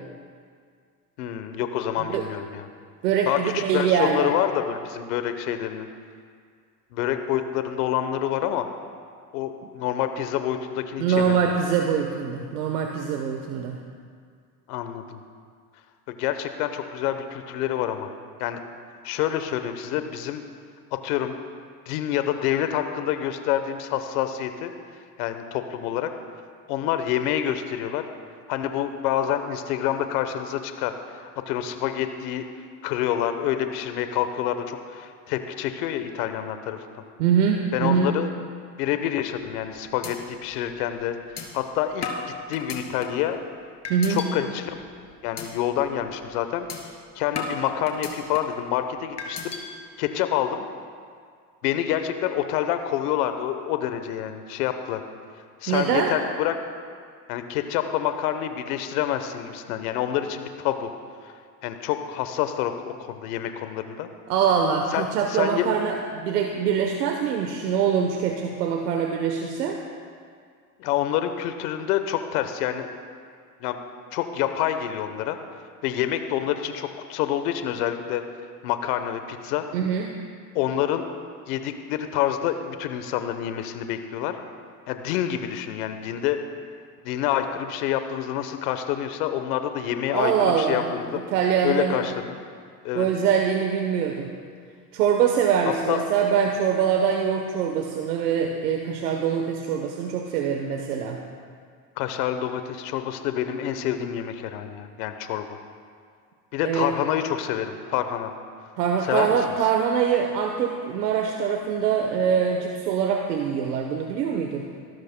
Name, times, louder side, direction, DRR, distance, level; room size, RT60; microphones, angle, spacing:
voice 1, 1.2-2.7 3.2-5.9 6.9-8.7 9.3-11.5 14.7-15.2 16.2-18.1 18.4-18.6 19.0-20.4 21.0-21.3 21.9-24.7 25.2-26.1 26.7-28.0 28.5-32.5 32.8-36.8 37.7-38.3 38.8-42.1 42.5-43.4 44.1-44.8 45.2-46.7 47.1-49.5 50.0-50.7 51.6-55.0 55.6-56.5 57.3-60.9 61.2-61.3 61.6-64.1 64.9-65.7 70.8-72.9 73.6-73.8 74.1-75.4 75.8-78.2 78.6-79.7 80.5-81.1 81.5-84.3 84.9-86.4 87.0-91.2 91.6-92.4 92.8-93.1 95.9-96.0 102.0-105.5 106.5-108.3 109.0-109.3, left 11 dB, 75° left, 8 dB, 1.0 m, -27 dB
voice 2, 3.0-4.3 11.0-13.8 37.2-38.1 43.9-44.2 55.7-56.1 64.3-69.8 79.7-80.1 90.1-91.0 91.3-92.0 92.9-94.3 94.9-101.2 106.6-106.8 108.8-114.6, right 7 dB, 85° right, 3 dB, 1.1 m, -23 dB
sound 1, 39.4-39.7 40.0-40.1 40.5-40.6 41.4-41.5 42.0-43.3 43.8-44.3 44.7-44.9 45.4-45.5 45.9-46.1 46.7-46.8 47.4-48.6 49.2-49.6, left 5 dB, 35° left, 2.6 m, -34 dB
26.0 x 13.0 x 2.2 m, 2.1 s
hypercardioid pair, 80°, 46 cm